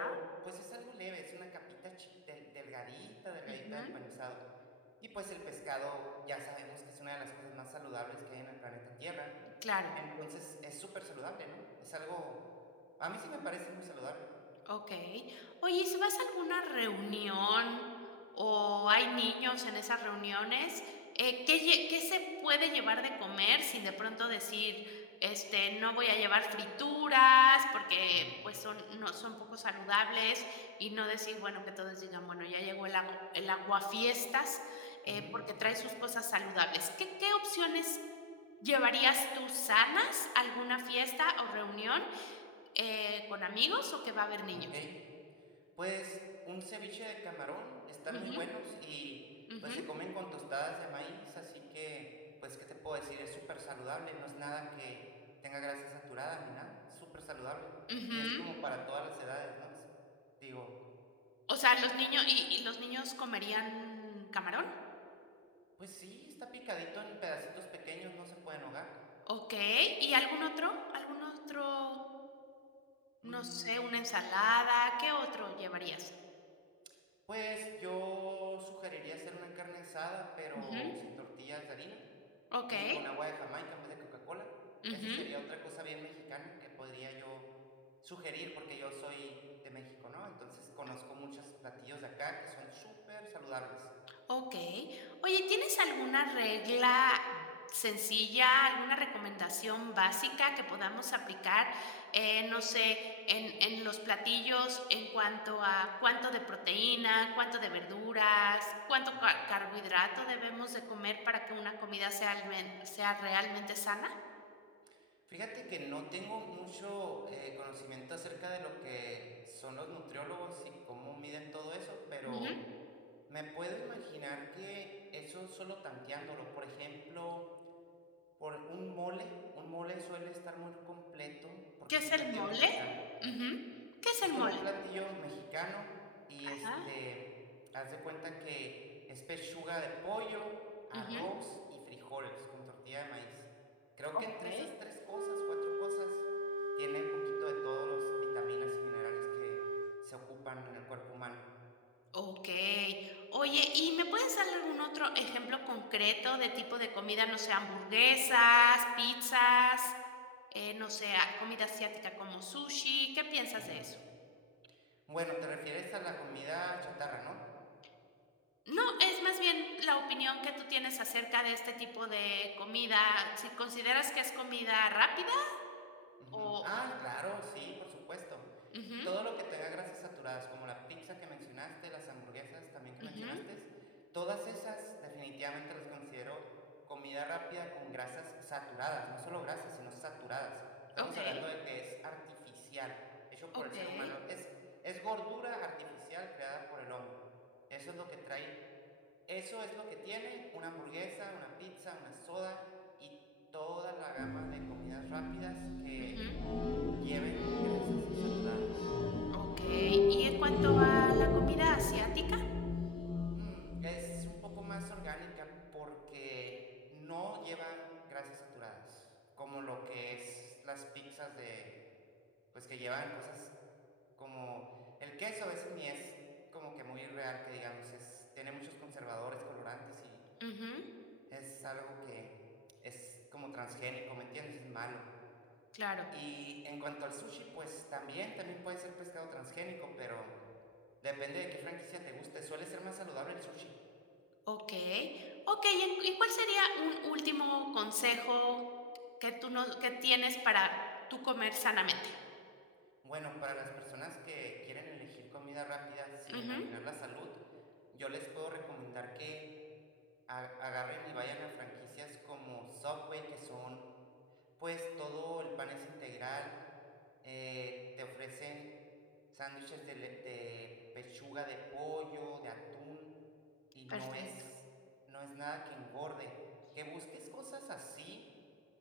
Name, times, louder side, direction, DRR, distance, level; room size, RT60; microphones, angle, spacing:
voice 1, 0.0-4.4 5.0-9.3 9.9-12.4 13.0-14.3 28.1-28.3 35.1-35.4 44.5-44.9 45.8-46.2 46.4-49.2 49.6-52.1 52.4-55.0 55.4-57.7 58.1-59.8 60.4-60.7 65.8-68.9 73.2-73.7 77.3-82.0 82.7-84.0 84.2-84.5 84.9-87.4 88.0-89.3 89.6-93.9 114.9-115.0 115.3-122.6 123.3-124.9 125.1-127.4 128.4-133.0 134.2-135.9 136.3-137.3 137.7-138.7 139.1-140.6 140.9-143.4 144.0-146.2 146.8-149.6 150.0-151.4 163.7-163.8 164.8-167.4 176.2-178.8 179.0-186.4 186.9-190.5 191.0-193.0 193.3-194.4 194.8-197.1 197.7-198.5 199.3-202.6 203.0-203.1 203.5-206.2 207.0-208.9 213.3-216.6 216.9-219.1 219.4-221.7 222.5-223.5 224.2-224.6 225.0-226.1 226.5-230.2 231.3-232.3 232.8-235.0 236.1-240.4 241.0-243.7 253.0-257.3 257.9-259.4 260.3-263.8 264.6-266.6 267.2-268.7 269.3-270.7 270.9-273.1 273.7-274.6 275.1-276.3 276.7-278.2, right 2 dB, 20° right, 4 dB, 1.3 m, -45 dB
voice 2, 3.5-3.9 9.6-9.9 14.7-17.8 18.3-33.0 33.3-38.0 38.6-42.4 42.7-44.7 48.1-48.5 49.5-49.8 57.9-58.4 61.5-64.7 69.3-72.0 73.2-76.1 80.6-80.9 82.5-83.0 84.8-85.3 94.3-97.4 97.7-114.1 122.3-122.5 131.9-132.8 133.2-133.6 134.0-134.6 136.5-136.8 140.9-141.3 144.1-144.6 152.1-159.9 160.5-161.9 162.2-164.0 168.7-175.5 176.3-176.6 178.7-179.1 183.0-183.4 191.0-191.4 193.5-194.1 206.0-206.4 209.3-212.4 230.4-230.8 235.7-236.1 244.5-248.6 249.2-250.7 251.1-252.2 256.3-256.7 273.9-274.3, left 5 dB, 70° left, 9 dB, 0.8 m, -34 dB
Wind instrument woodwind instrument, 145.1-150.0, right 2 dB, 40° right, 0.6 m, -38 dB
sound 1, 204.2-215.1, left 4 dB, 25° left, 0.4 m, -35 dB
10.5 x 8.0 x 7.7 m, 2.6 s
head